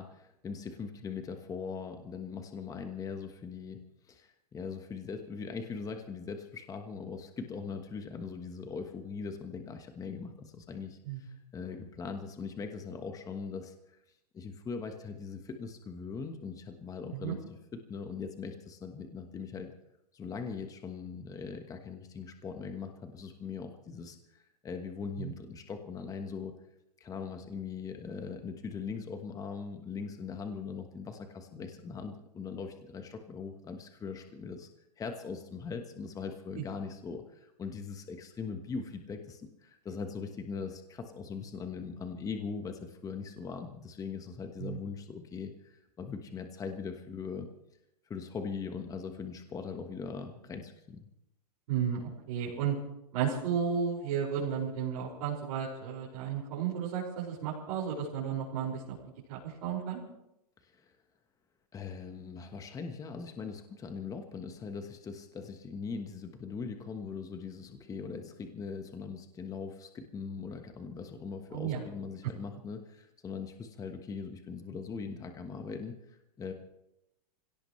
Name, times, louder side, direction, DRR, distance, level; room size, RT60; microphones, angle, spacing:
voice 1, 0.0-13.7 14.3-19.7 20.1-26.6 27.0-34.7 35.0-47.5 48.1-51.0 60.7-60.8 61.7-76.5, left 5 dB, 15° left, 6 dB, 1.3 m, -41 dB
voice 2, 51.7-52.0 52.3-52.7 53.1-59.0 59.3-60.0 71.5-71.8, right 8 dB, 60° right, -6 dB, 5.7 m, -33 dB
25.0 x 17.5 x 3.3 m, 0.84 s
hypercardioid pair, 135°, 21 cm